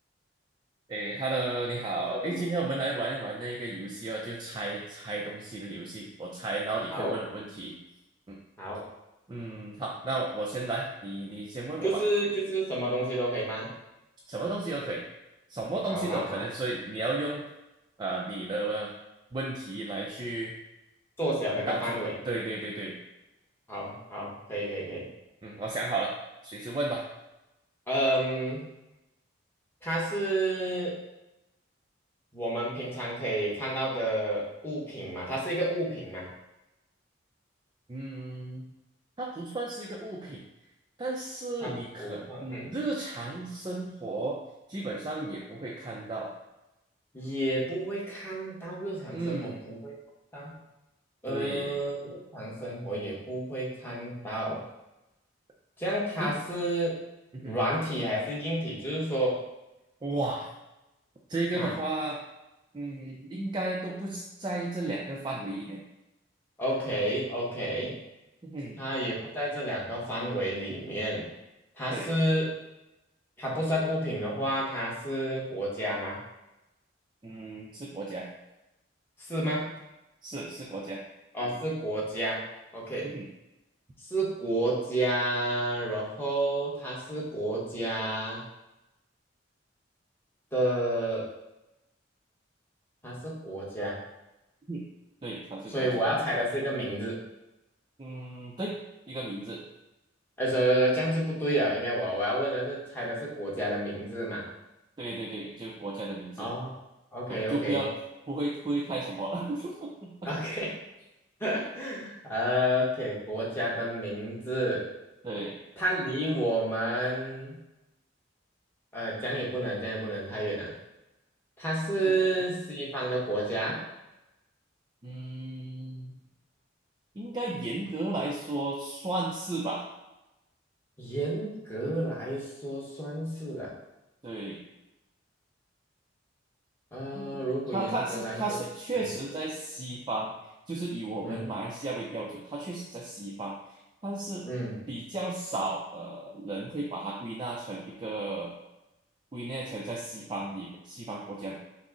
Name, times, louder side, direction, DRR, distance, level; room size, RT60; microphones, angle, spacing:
voice 1, 0.9-7.8 8.3-8.4 9.3-12.0 14.3-15.0 15.5-17.4 18.0-18.9 19.3-20.5 21.5-22.0 22.2-23.0 25.4-26.1 26.4-27.0 37.9-38.7 39.2-40.4 41.0-44.4 44.7-46.3 49.1-49.6 51.3-51.7 56.2-56.3 57.3-57.6 60.0-60.5 61.3-62.2 62.7-65.8 68.4-68.8 71.9-72.1 77.2-78.3 80.2-81.0 83.0-83.3 94.7-94.8 95.2-96.0 98.0-98.8 99.1-99.6 105.0-106.5 107.3-107.9 108.3-110.3 115.2-115.6 122.0-122.1 125.0-126.1 127.2-129.8 134.2-134.6 137.1-137.5 137.7-140.3 140.7-143.6 144.0-144.4 144.9-148.6 149.3-151.5, right 2 dB, 25° right, -2 dB, 0.4 m, -34 dB
voice 2, 2.1-2.5 6.9-7.1 8.6-8.8 11.8-13.7 15.9-16.4 21.2-22.1 23.7-25.0 27.9-28.7 29.8-31.0 32.3-36.3 41.6-41.7 42.0-42.7 47.1-49.9 50.3-50.5 51.2-52.0 52.3-54.6 55.8-56.9 57.4-59.4 61.5-61.8 66.6-67.9 68.8-71.3 71.8-72.6 73.4-76.2 79.3-79.7 81.3-82.4 82.7-83.1 84.1-88.4 90.5-91.3 93.0-94.0 95.7-97.2 100.4-104.4 106.4-106.7 107.1-107.8 110.2-110.7 111.4-114.9 115.8-117.6 118.9-120.7 121.6-123.8 131.0-133.7 136.9-138.6 138.9-139.0 141.2-141.5 144.4-144.8, right 1 dB, 10° left, -5 dB, 1.1 m, -30 dB
6.0 x 2.1 x 3.7 m, 0.96 s
head